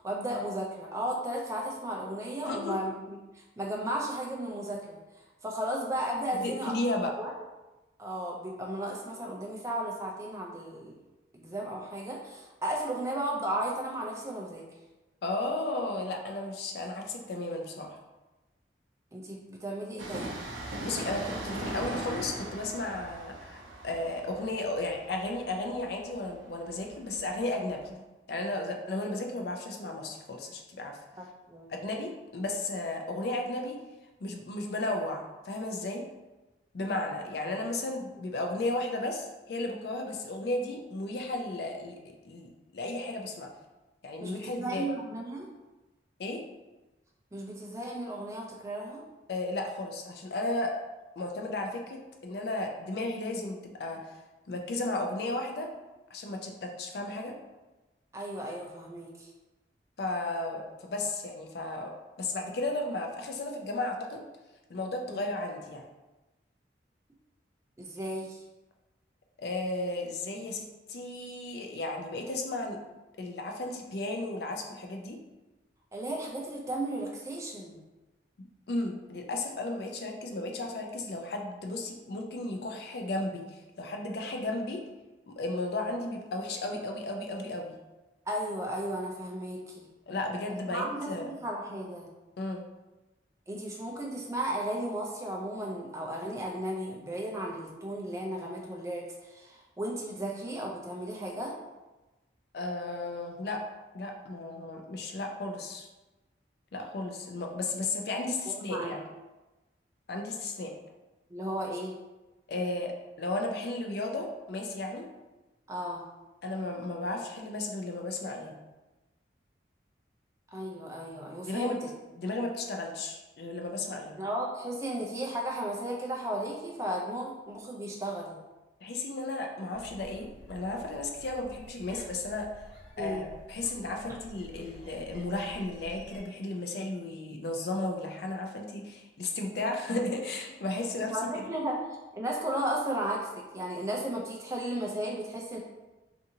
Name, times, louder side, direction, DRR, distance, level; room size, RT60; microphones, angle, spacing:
voice 1, 0.0-5.0 5.4-6.8 7.2-7.3 8.0-10.9 11.3-14.6 19.1-20.3 31.2-31.7 44.2-45.5 47.3-49.0 58.1-59.3 65.1-65.2 67.8-68.4 75.9-77.8 88.3-89.9 90.6-92.1 93.5-101.5 108.5-109.0 111.3-111.9 115.7-116.0 120.5-121.9 124.2-128.4 133.0-133.2 141.1-141.8 142.1-145.6, right 1 dB, 15° right, -1 dB, 0.4 m, -35 dB
voice 2, 2.5-2.8 6.4-7.1 15.2-18.0 20.8-27.8 28.3-31.0 31.7-33.8 34.2-36.0 36.7-43.5 44.0-44.9 46.2-46.4 49.3-50.7 51.2-54.0 54.5-55.7 56.1-57.3 60.0-64.2 64.7-65.8 69.4-72.8 73.2-75.2 78.4-84.8 85.3-87.8 90.1-91.3 92.4-92.6 102.5-103.6 103.9-105.9 106.7-109.0 110.1-110.7 112.5-115.1 116.4-118.5 121.4-121.8 122.2-124.1 128.8-132.5 133.0-141.5, left 2 dB, 55° left, 3 dB, 0.4 m, -34 dB
Train, 20.0-27.4 27.7-27.8, right 1 dB, 90° right, 0.5 m, -39 dB
sound 1, 129.7-136.2, equal, 5° left, 1.1 m, -51 dB
2.6 x 2.5 x 2.7 m, 1.1 s
head